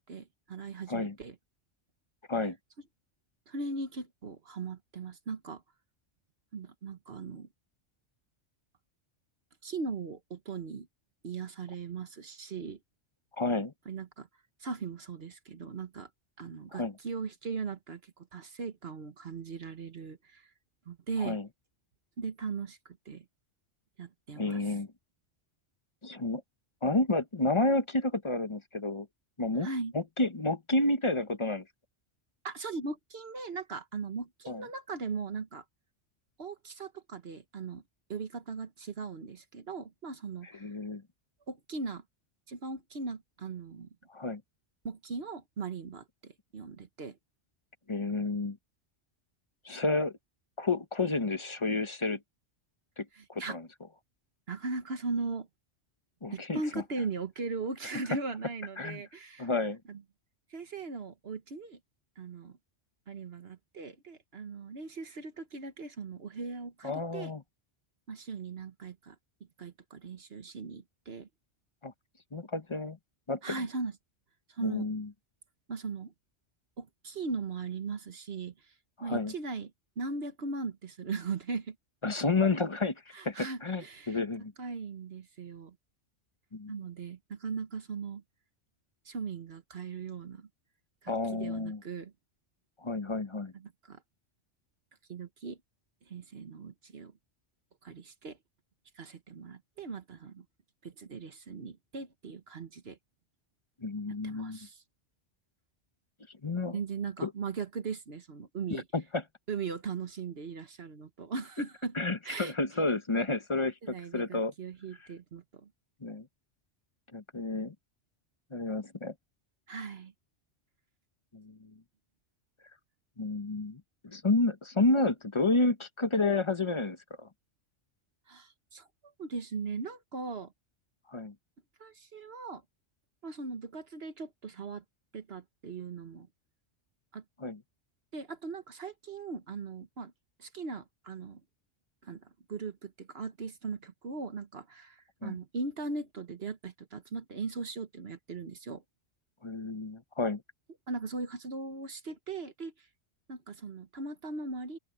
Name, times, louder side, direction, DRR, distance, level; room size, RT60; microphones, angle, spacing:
voice 1, 0.1-1.4 3.5-5.6 6.5-7.5 9.6-10.9 11.2-12.8 13.8-14.3 14.6-16.1 16.4-20.5 20.9-21.4 22.2-23.2 24.0-24.6 29.6-29.9 32.4-35.6 36.4-37.8 38.1-40.5 41.5-42.0 42.5-43.9 44.8-47.2 53.1-53.6 54.5-55.5 56.3-59.5 59.9-60.0 60.5-61.8 62.2-62.6 63.1-67.3 68.1-69.1 69.6-71.3 73.4-73.9 74.5-74.9 75.7-76.1 76.8-78.7 79.0-79.7 80.0-81.7 83.1-84.2 84.6-85.7 86.7-88.2 89.0-90.5 91.0-92.1 93.5-94.0 95.1-95.6 96.1-97.1 97.8-98.4 98.9-100.4 100.8-103.0 104.2-104.8 106.7-108.9 109.5-112.0 112.2-112.5 113.8-115.7 119.7-120.1 128.3-128.9 129.2-130.5 131.8-132.6 133.2-134.8 135.1-136.3 137.1-137.2 138.1-140.1 140.4-141.4 142.0-148.8 150.9-152.9 153.3-154.8, right 4 dB, 60° right, 1.4 m, -39 dB
voice 2, 13.4-13.7 16.7-16.9 21.2-21.5 24.3-24.9 26.0-26.4 26.8-29.1 29.4-29.7 29.9-31.6 34.5-34.6 40.6-41.0 44.1-44.4 47.9-48.6 49.6-50.1 50.6-52.2 53.0-53.6 56.2-56.6 58.8-59.0 59.4-59.8 66.8-67.4 71.8-71.9 72.3-73.0 73.3-73.6 74.6-75.1 79.0-79.3 82.0-84.5 86.5-86.8 91.1-91.8 92.8-93.5 103.8-104.6 106.4-106.8 107.2-107.3 108.9-109.2 112.0-114.5 116.0-116.3 117.1-117.7 118.5-119.1 121.3-121.7 123.2-127.3 131.1-131.3 137.4-137.6 145.2-145.4 149.4-150.4, left 2 dB, 25° left, 1.0 m, -30 dB
open air
omnidirectional pair, 1.2 m